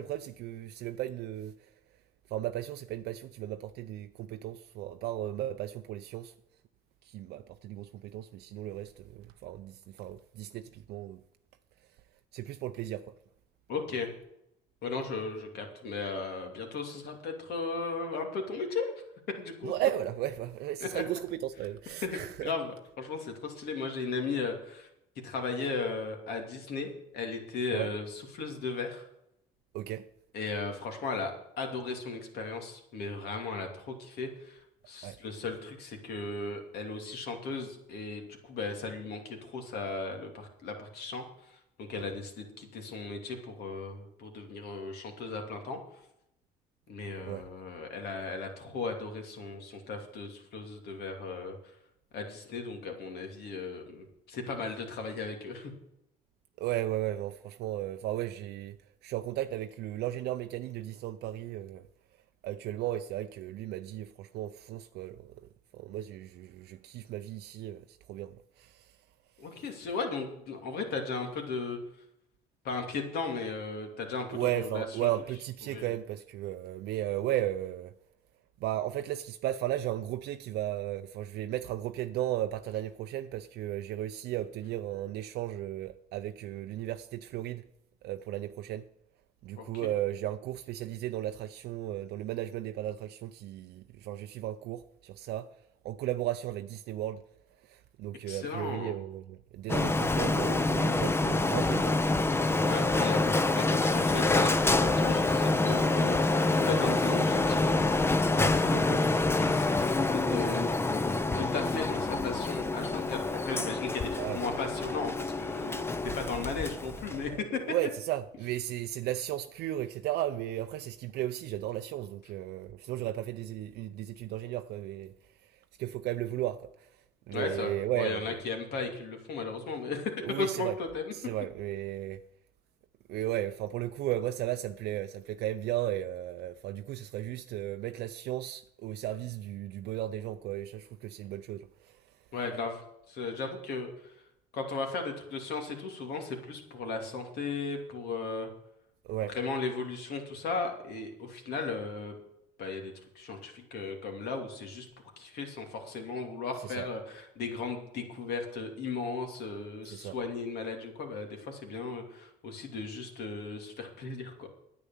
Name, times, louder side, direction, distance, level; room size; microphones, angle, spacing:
voice 1, 0.0-1.5 2.3-6.3 7.0-11.2 12.3-13.1 19.6-22.5 27.7-27.9 29.7-30.1 35.0-35.2 42.0-42.1 47.2-47.5 56.6-58.8 59.0-61.8 62.4-65.5 65.7-68.9 74.3-77.9 78.6-87.6 88.0-88.9 89.4-95.5 95.8-97.2 97.7-102.0 106.6-107.2 108.3-109.1 114.2-114.4 117.7-125.1 125.8-126.9 127.3-128.4 130.2-130.8 131.1-132.2 133.1-142.0 149.0-149.4 156.6-156.9 159.8-160.2, right 13 dB, 75° right, 0.5 m, -35 dB
voice 2, 13.7-14.1 14.8-18.9 19.4-19.9 20.8-21.0 22.0-24.9 25.2-29.1 30.3-45.8 46.9-51.6 52.1-55.7 69.4-71.8 72.6-75.1 75.6-75.9 89.5-89.9 98.3-99.0 102.7-107.8 109.3-110.7 111.3-115.8 116.1-117.6 127.3-130.1 130.4-131.1 142.3-142.8 143.1-144.1 144.5-148.5 149.3-152.2 152.6-154.9 155.2-164.5, left 4 dB, 70° left, 2.8 m, -36 dB
Printer, 99.7-117.4, left 2 dB, 15° left, 0.6 m, -27 dB
10.0 x 8.7 x 7.1 m
cardioid pair, 110°, 17 cm